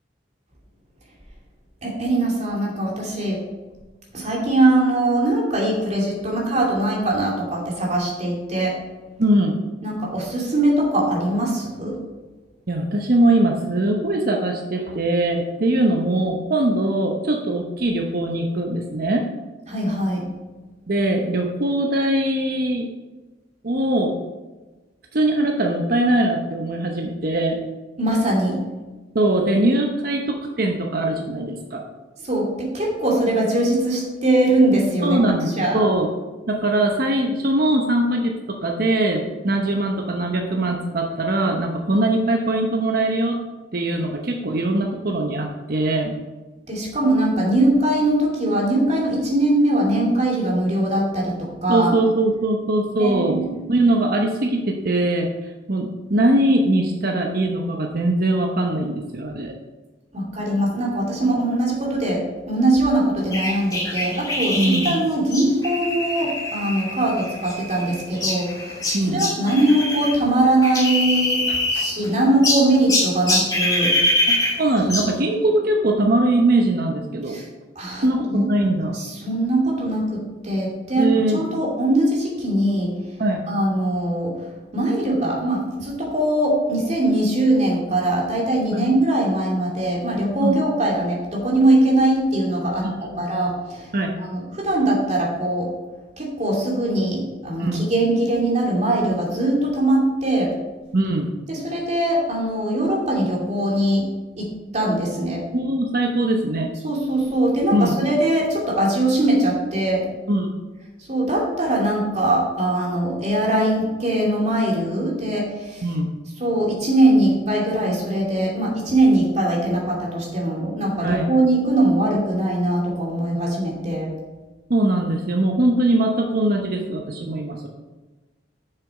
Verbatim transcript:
え、エリナさん、なんか私、最近あの、なんかいいクレジットのカードないかなとかって探していて、うん。なんかおすすめとかあります？いや、私も今すごい探してて、っていうのも、今度ちょっと大きい旅行に行くんですね。はいはい。で、旅行代を普通に払ったらもったいないなって思い始めて、まさに。そう、で、入会特典とかあるじゃないですか。そう。で、結構それが充実してるんですよね、そうなんですよ。こっちは。そう。だから最初のさんかげつとかで何十万とか何百万使ったら、なんかこんなにいっぱいポイントもらえるよっていうのが結構いろんなところにあって、で、しかもなんか入会の時は、入会のいちねんめは年会費が無料だったりとそうか、そうそうそうそうで、そう、そういうのがありすぎてて、もう何にしたらいいのかが全然わかんないんですよ、あれ。わかります。なんか私も同じことで、同じようなことで悩んでて、あと、一うん。旦の銀行の、あのカード使ってたんですけど、それは何もこうたまらないし、何もこうメリットがなく、そうなんですよ。なんか銀行も結構たまるイメージなんですけど、そんなことないんだ。そんなことなくって、で、あの、ちょうで、ど同じ時期に、はい。あの、マイルが、まあ、ずっとこう、にせんにじゅうねんからだいたい2はい。年ぐらい前まで、まあ、旅行うん。業界がね、どこにも行けないっていうのがあったから、はい。あの、普段だったらこう、結構すぐに、あの、期うん。限切れになるマイルがずっと溜まって、うん。で、それで、あの、ヨーロッパに旅行に行ったんですね。おー、最高ですね。そうそうそう。で、なんかそうん。れでちょっと味を占めちゃって、うん。そう、だったらなんか、あの、エアライン系のマイルで、うん。そう、いちねんにいっかいぐらいそれで、まあいちねんにいっかいは行けなかったとしても、なんか旅はい。行に行くのも悪くないなとか思い始めて、そうなんですよ。もう本当に全く同じです。私も今それ。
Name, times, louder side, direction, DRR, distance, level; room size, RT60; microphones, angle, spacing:
voice 1, 1.8-3.4 4.1-8.8 9.8-12.0 19.7-20.2 28.0-28.6 32.2-35.2 35.6-35.8 46.7-52.0 53.0-53.7 60.1-71.4 71.7-73.9 77.3-77.4 77.8-78.5 78.9-82.9 83.5-84.3 84.7-92.9 93.2-93.9 94.3-95.7 96.2-100.5 101.5-104.1 104.4-104.5 104.7-105.4 106.8-110.1 111.1-115.8 116.4-124.1, right 1 dB, 40° right, -3 dB, 2.5 m, -21 dB
voice 2, 9.2-9.6 12.7-19.3 20.9-22.9 23.6-24.2 25.1-27.6 29.1-31.8 35.0-36.1 36.5-43.4 43.7-46.2 51.7-53.4 53.7-59.5 64.6-65.0 68.9-69.2 71.5-71.8 74.3-77.4 78.0-79.0 81.0-81.4 83.2-83.4 88.7-88.9 90.4-90.6 92.8-93.2 93.9-94.1 97.6-97.8 100.9-101.3 105.5-106.7 107.7-108.0 110.3-110.6 115.8-116.2 121.0-121.3 124.7-127.7, right 1 dB, 55° right, 1 dB, 0.8 m, -21 dB
sound 1, 63.3-70.1 70.4-72.1 72.4-75.2, left 1 dB, 20° left, 2.0 m, -24 dB
7.0 x 6.8 x 4.7 m, 1.2 s
head